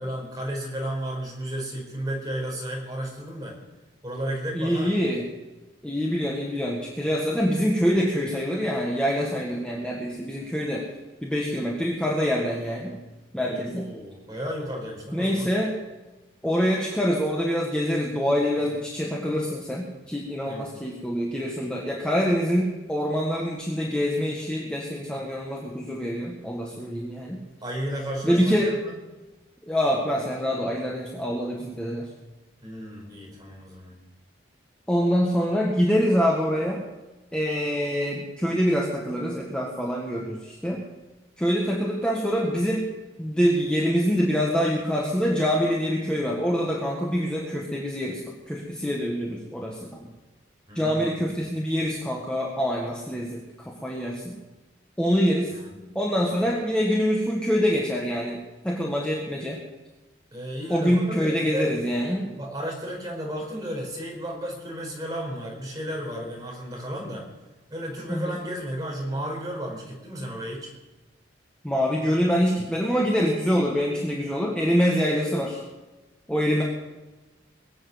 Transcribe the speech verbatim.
falan, kalesi falan varmış, müzesi, Kümbet Yaylası hep araştırdım ben. Oralara gidelim İyi bana. iyi. İyi biliyorsun, iyi biliyorsun. Çıkacağız zaten. Bizim köy de köy sayılır yani. Yayla sayılır yani neredeyse. Bizim köyde bir beş kilometre yukarıda yerden yani. Merkezde. Oo, bayağı yukarıdaymış lan o zaman. Neyse oraya çıkarız. Orada biraz gezeriz. Doğayla biraz iç içe takılırsın sen. Ki inanılmaz keyifli oluyor. Giresun'da. Ya Karadeniz'in ormanlarının içinde gezme işi gerçekten insana inanılmaz bir huzur veriyor. Onu da söyleyeyim yani. Ayıyla Ve bir karşılaşmadın kere... mı? Ya ben sen rahat ol. Ayıların hepsini avladı bizim dedeler. Hmm, iyi tamam o zaman. Ondan sonra gideriz abi oraya. Ee, köyde biraz takılırız. Etraf falan görürüz işte. Köyde takıldıktan sonra bizim de yerimizin de biraz daha yukarısında Camili diye bir köy var. Orada da kanka bir güzel köftemizi yeriz. Köftesiyle de ünlüdür orası. Camili Hmm. köftesini bir yeriz kanka. Ay nasıl lezzetli. Kafayı yersin. Onu yeriz. Ondan sonra yine günümüz full köyde geçer yani. Takılmaca etmece. Ee, iyi O gün köyde ben gezeriz de yani. ba- araştırırken de baktım da öyle Seyit Vakkas Türbesi falan var. Bir şeyler var benim aklımda kalan da. Öyle Hı türbe hı. falan gezmedik. Ha şu Mavi Göl varmış. Gittin mi sen oraya hiç? Mavi Gölü ben hiç gitmedim ama gideriz. Güzel olur. Benim için de güzel olur. Erimez Yaylası var. O erime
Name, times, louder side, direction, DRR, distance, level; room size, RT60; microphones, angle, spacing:
voice 1, 0.0-3.6 4.0-4.9 13.3-15.5 20.5-20.7 27.6-28.9 32.6-34.0 50.7-51.2 55.5-55.7 60.3-61.7 62.4-67.2 67.7-70.7, equal, 20° right, -2 dB, 4.7 m, -33 dB
voice 2, 4.5-5.2 5.8-10.8 11.2-13.0 13.3-13.9 15.1-15.7 16.4-27.4 28.2-28.7 29.7-32.1 34.9-36.8 37.3-40.8 41.4-42.9 43.2-48.2 48.5-50.1 50.7-54.4 55.0-55.5 55.9-59.6 60.7-62.4 68.1-68.3 71.6-75.6 76.3-76.6, equal, 5° left, -3 dB, 1.6 m, -25 dB
21.5 x 8.0 x 7.9 m, 1.1 s
head